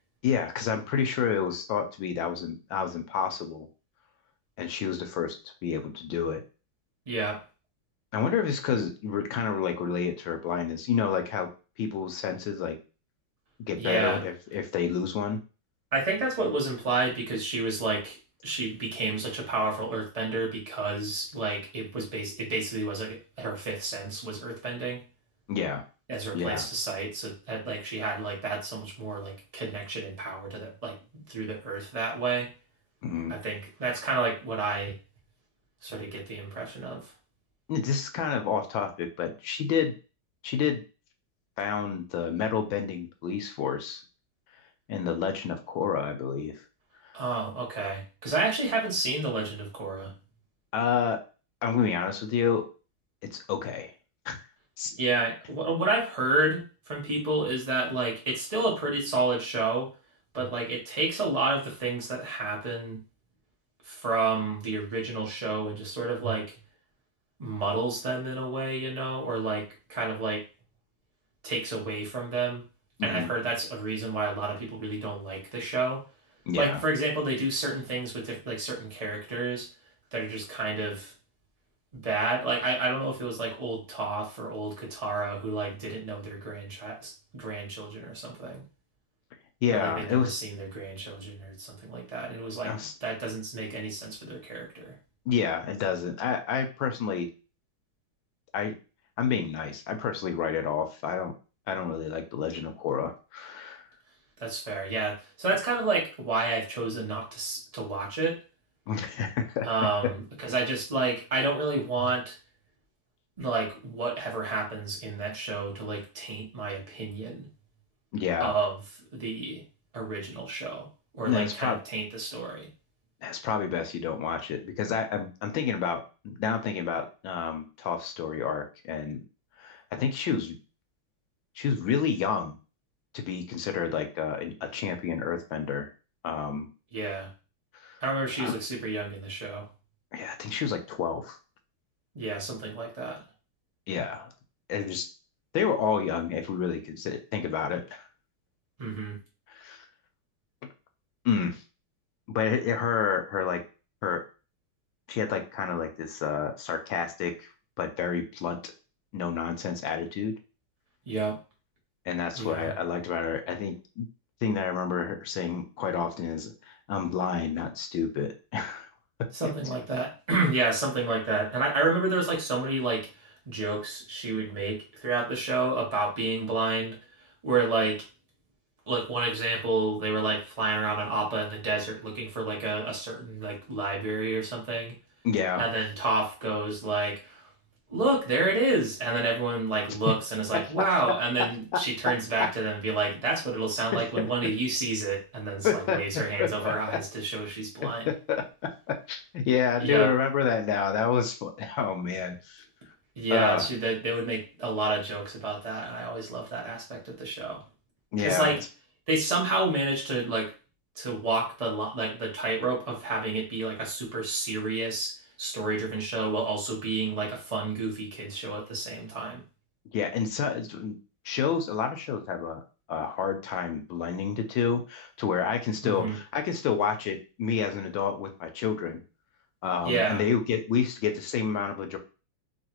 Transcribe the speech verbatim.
Yeah, because I'm pretty sure it was thought to be that was im- that was impossible, and she was the first to be able to do it. Yeah. I wonder if it's because we're kind of like related to her blindness. You know, like how people's senses like get better Yeah. if if they lose one. I think that's what was implied because she was like she became such a powerful earthbender because like it was base it basically was like her fifth sense was earthbending Yeah, as replaced yeah, to sight. So that like she had like that so much more like connection and power to the like through the earth that way. I mm. think that's kind of like what I sort of get the impression of. This is kind of off topic, but she did she did found the metal bending police force in the Legend of Korra, I believe. Oh, okay. Because I actually haven't seen The Legend of Korra. Uh, I'm gonna be honest with you, it's okay. Yeah, wh- what I've heard from people is that like it's still a pretty solid show, but like it takes a lot of the things that happen from the original show and just sort of like muddles them in a way, you know, or like kind of like takes away from them. And I've Hmm. heard that's a reason why a lot of people really don't like the show. Like Yeah. for example, they do certain things with diff- like certain characters that are just kind of bad. Like I, I don't know if it was like old Toph or old Katara who like didn't know their grandchild grandchildren or something. Or like Yeah, they'd it never was seen their grandchildren or something like that. And it was like us that doesn't make any sense for their character. yeah, it doesn't. I I personally I I'm being nice. I personally write it off. I don't I don't really like the Legend of Korra. That's fair. Yeah. So that's kind of like why I've chosen not to s- to watch it. Um, because I just like I don't really want like whatever happens in that show to like taint my opinion Yeah. of the original show or like That's kind of probably taint the story. that's probably best you don't watch it because I I'm, I'm thinking about now I'm thinking about um Toph's story arc and I think she was she was really young to be considered like a, a champion earthbender. Um, Yeah. I remember she was uh, like super young in the show. yeah, I think she was like twelve. Yeah, something like that. Yeah, it just they were all young if we really consider think about it. Hmm. Mm. But it, it- her her like her she had like kind of like this uh sarcastic but very blunt, no nonsense attitude, Yeah. and that's what I, Yeah. I liked about her. I think thing that I remember her saying quite often is, "I'm blind, not stupid." Something like that. Yeah, something like that. And I, I remember there was like so many like jokes she would make throughout the show about being blind, where like like one example, they were like flying around on Appa in the desert looking for like a, a certain like library or something. Yeah. And then Toph goes like, look, there it is. And then everyone like looks and is like, wow. And then she turns back to them and be like, that's what it'll sound like when one of you sees it. And then just like waves her hands over her eyes to show she's blind. Yeah, I do Yep. remember that now. That was fun. Oh man. Yeah, Uh, she, they, they would make a lot of jokes about that. And I always love that aspect of the show. Because yeah, like they somehow managed to like to walk the lo- like the tightrope of having it be like a super serious story-driven show while also being like a fun, goofy kids show at the same time. yeah, and so it's- shows a lot of shows have a, a hard time blending the two to where I can still Hmm. I can still watch it me as an adult with my children. Um, and Yeah. they would get we used to get the same amount of enjo-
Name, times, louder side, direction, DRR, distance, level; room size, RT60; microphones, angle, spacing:
voice 1, 0.2-3.7 4.6-5.4 5.6-6.4 8.1-11.5 11.8-12.8 13.6-15.4 25.5-25.8 26.3-26.7 33.0-33.4 37.7-39.9 40.4-40.8 41.6-44.0 44.9-46.6 50.7-51.2 51.6-52.6 53.3-53.9 54.3-54.4 54.8-54.9 73.0-73.3 76.5-76.8 89.6-90.4 92.6-92.9 95.3-97.3 98.5-98.7 99.2-101.3 101.7-103.8 108.9-109.7 118.1-118.6 121.2-121.8 123.2-129.2 129.6-130.6 131.6-132.6 133.1-135.9 136.2-136.7 137.8-138.0 138.4-138.5 140.1-141.4 143.9-144.3 144.7-145.0 145.5-148.0 149.5-149.9 151.2-151.6 152.3-153.6 154.0-154.2 155.1-157.5 157.8-158.7 159.1-160.3 162.1-164.1 164.4-168.9 169.4-169.8 185.2-185.6 190.1-190.2 192.4-192.5 193.9-194.3 195.6-196.7 197.8-198.4 198.9-202.6 203.3-203.7 208.1-208.5 219.9-220.9 221.2-222.6 222.9-229.0 229.6-232.0, left 7 dB, 75° left, 6 dB, 1.3 m, -29 dB
voice 2, 7.1-7.4 13.8-14.2 15.9-18.2 18.4-25.0 26.1-31.0 31.3-32.5 33.3-35.0 35.8-37.1 47.1-50.1 54.9-59.9 60.3-63.0 63.8-66.5 67.4-70.4 71.4-72.6 73.0-76.0 76.5-79.7 80.1-81.1 81.9-88.6 89.7-92.7 93.0-94.9 104.4-108.4 109.6-112.3 113.4-117.5 118.4-118.8 119.1-119.6 119.9-120.9 121.1-122.7 136.9-137.3 138.0-139.7 142.1-143.2 148.8-149.2 161.1-161.4 162.4-162.7 169.3-177.0 177.4-178.0 178.9-184.9 185.6-187.5 187.9-198.1 199.8-200.1 203.2-207.6 208.2-208.6 209.1-210.5 210.9-215.1 215.4-219.4 225.8-226.2 229.8-230.2, right 3 dB, 35° right, -2 dB, 0.5 m, -30 dB
3.1 x 3.1 x 2.9 m, 0.33 s
omnidirectional pair, 2.3 m